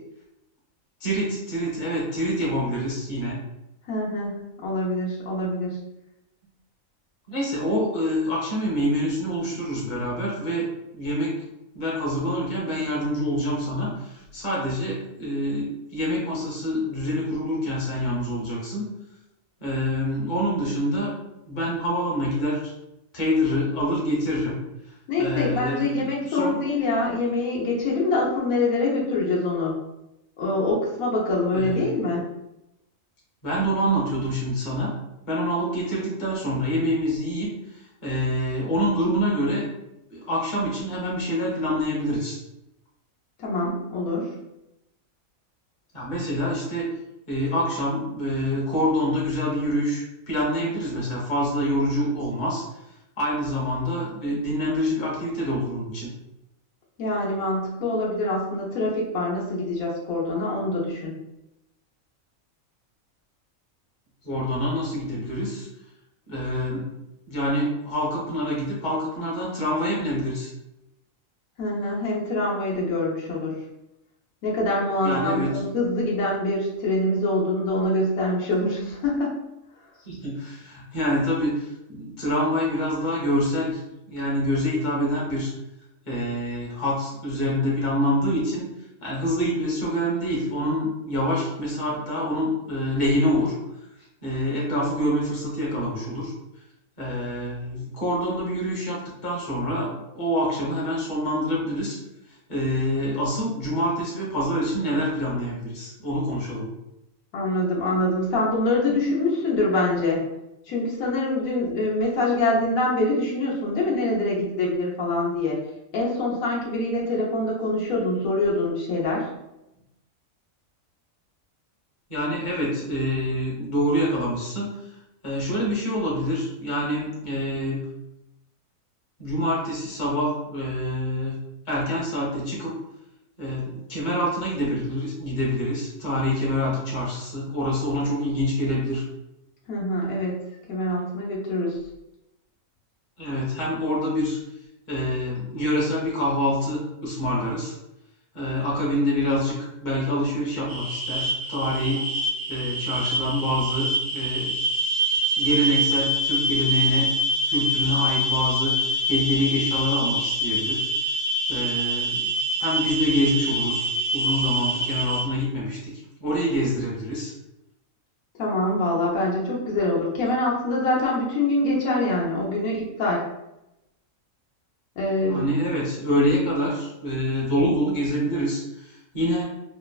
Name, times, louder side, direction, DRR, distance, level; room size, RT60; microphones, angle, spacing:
voice 1, 1.0-3.4 7.3-10.7 10.9-11.4 11.7-18.9 19.6-21.1 21.5-22.7 23.1-24.6 25.2-26.6 31.5-31.8 33.4-34.9 35.3-39.6 40.1-42.4 45.9-46.9 47.3-52.6 53.2-56.1 64.2-65.7 66.3-66.9 67.3-70.5 75.0-75.5 80.0-83.8 84.1-85.5 86.1-88.6 89.0-93.5 94.2-96.3 97.0-102.0 102.5-106.7 122.1-124.7 125.2-127.8 129.2-131.3 131.7-132.8 133.4-139.0 143.2-144.4 144.9-147.7 148.3-152.0 152.5-154.5 155.4-157.1 157.5-160.8 161.5-162.3 162.6-167.3 175.2-179.4, equal, 40° left, -5 dB, 0.9 m, -26 dB
voice 2, 3.9-5.8 25.1-29.7 30.4-32.3 43.4-44.3 57.0-61.1 71.6-73.6 74.4-79.3 107.3-110.2 110.7-115.6 115.9-119.3 139.7-141.8 168.4-173.2 175.0-175.6, left 2 dB, 80° left, -4 dB, 1.1 m, -25 dB
sound 1, 150.7-165.2, equal, 80° right, 1.1 m, -25 dB
3.1 x 2.1 x 2.3 m, 0.88 s
omnidirectional pair, 1.4 m